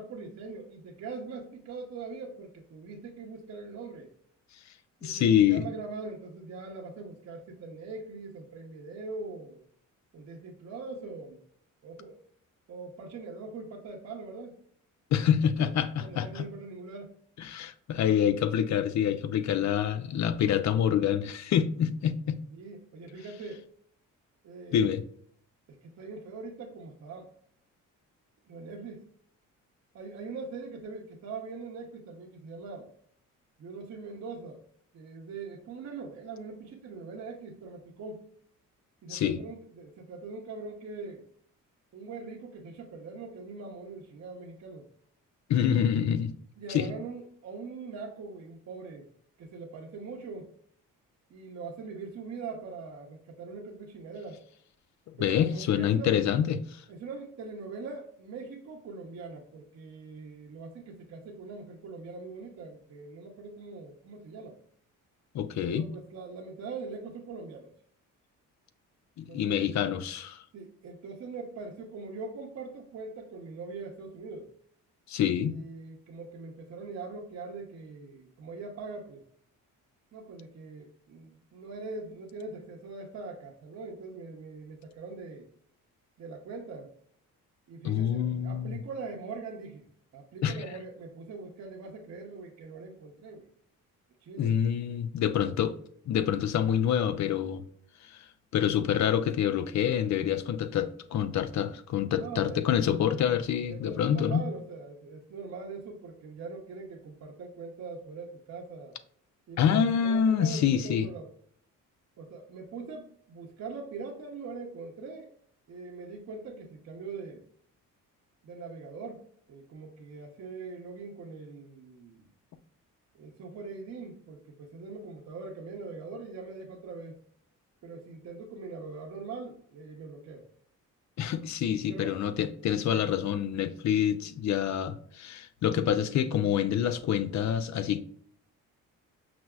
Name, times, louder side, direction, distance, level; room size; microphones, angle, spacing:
voice 1, 0.0-4.1 5.0-9.6 10.1-11.4 11.8-12.2 12.7-14.6 15.6-15.7 16.0-17.2 22.5-23.7 24.4-24.9 25.7-27.3 28.5-29.1 29.9-32.9 33.6-34.6 34.9-38.3 39.0-41.2 41.9-44.9 46.6-49.1 49.4-50.5 51.3-54.4 55.2-56.1 56.9-64.6 65.7-67.7 69.3-69.7 70.5-74.5 75.5-79.2 80.1-85.5 86.2-86.9 87.7-89.9 90.1-93.5 94.2-94.5 102.2-102.8 103.7-109.0 109.5-111.3 112.2-115.3 115.7-117.5 118.4-122.3 123.1-127.2 127.8-130.4 131.9-132.1, right 4 dB, 55° right, 0.8 m, -42 dB
voice 2, 5.0-5.6 15.1-16.5 17.4-22.4 24.7-25.0 39.1-39.4 45.5-46.3 46.7-46.9 55.2-56.8 65.3-65.9 69.2-70.4 75.1-75.6 87.8-88.8 90.4-90.5 94.4-95.8 96.1-97.6 98.0-98.2 98.5-104.4 109.6-111.1 131.2-138.0, left 9 dB, 55° left, 0.5 m, -27 dB
5.9 x 2.0 x 2.2 m
cardioid pair, 90°, 33 cm